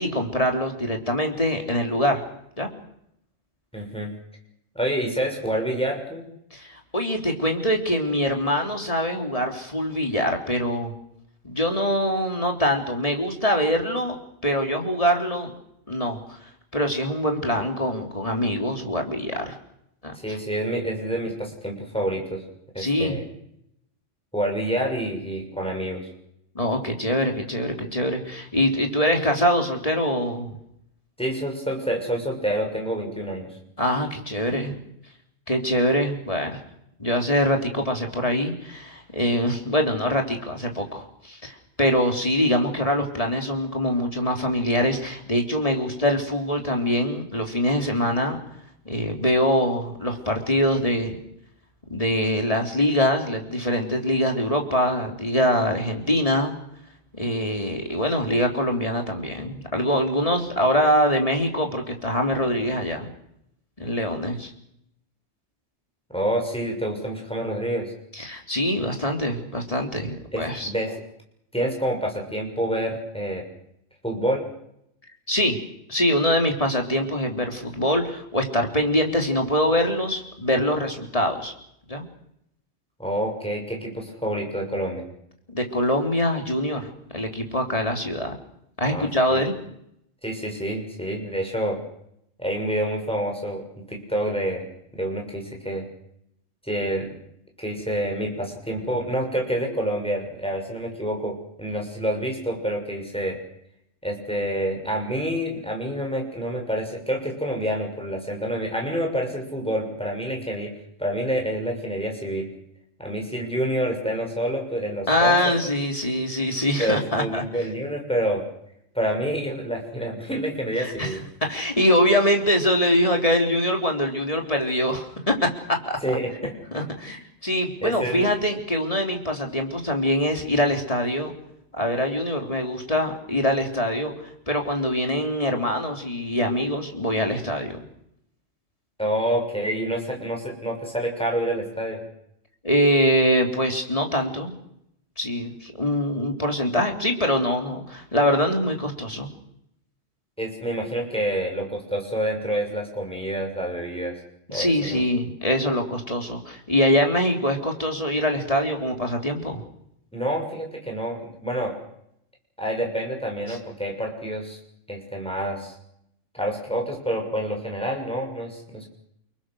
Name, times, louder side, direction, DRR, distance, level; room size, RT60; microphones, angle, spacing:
voice 1, 0.0-2.2 2.6-2.7 6.5-10.9 11.4-15.5 15.9-16.2 16.7-19.5 20.0-20.4 22.8-23.2 26.5-30.6 33.8-34.8 35.5-36.6 37.0-48.4 48.8-51.2 51.9-56.5 57.1-63.1 63.8-64.5 68.1-70.7 75.3-75.6 75.9-81.5 81.9-82.0 85.5-86.9 87.1-88.4 88.8-89.5 115.1-117.4 120.8-121.1 121.4-126.0 126.7-131.3 131.7-137.8 142.6-144.5 145.2-149.3 154.5-159.6 163.5-163.6, equal, 30° left, 3 dB, 3.5 m, -24 dB
voice 2, 3.7-4.1 4.7-6.3 20.2-22.4 22.7-23.2 24.3-26.1 31.2-33.6 66.1-67.9 70.3-71.0 71.5-73.5 74.0-74.4 83.0-85.1 88.8-89.4 90.2-91.8 92.4-94.7 94.9-95.9 96.6-97.1 97.6-103.4 104.0-110.7 111.0-112.5 113.0-115.5 116.8-118.4 118.9-121.2 126.0-126.8 127.8-128.3 139.0-142.0 150.4-154.2 154.5-155.0 160.1-161.7 162.6-164.6 164.9-165.7 166.3-168.9, equal, 5° left, 1 dB, 6.5 m, -28 dB
30.0 x 20.0 x 6.5 m, 0.76 s
omnidirectional pair, 1.2 m